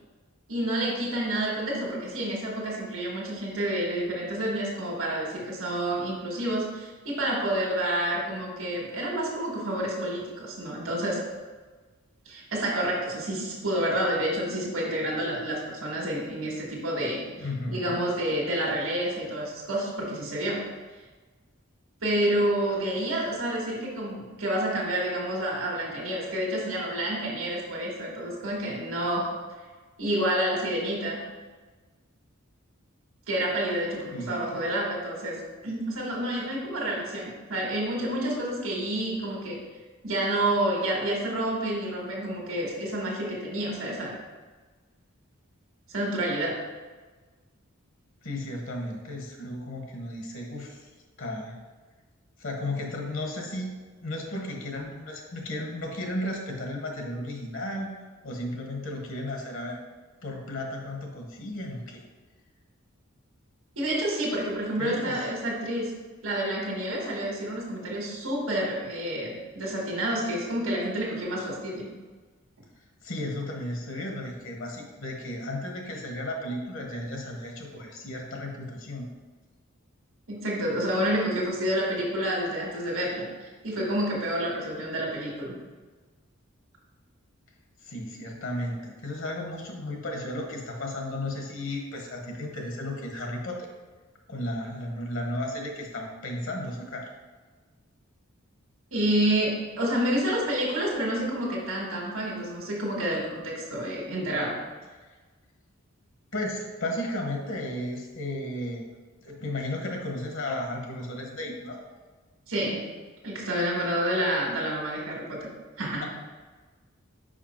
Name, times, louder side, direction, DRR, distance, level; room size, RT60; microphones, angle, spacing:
voice 1, 0.5-11.2 12.2-17.2 17.7-20.7 22.0-29.3 30.0-31.2 33.3-39.6 40.0-44.1 45.9-46.6 63.8-65.9 66.2-71.9 80.3-85.5 98.9-104.6 112.5-112.9 113.2-115.5 115.8-116.0, right 1 dB, 75° right, -2 dB, 1.5 m, -29 dB
voice 2, 17.4-18.0 34.1-34.6 48.2-50.9 51.2-51.6 52.4-53.7 54.0-59.8 60.2-62.0 64.8-65.2 73.0-79.1 87.8-93.7 94.3-97.1 106.3-108.8 109.2-111.8, left 1 dB, 65° left, 1 dB, 1.2 m, -34 dB
5.1 x 5.0 x 4.4 m, 1.4 s
head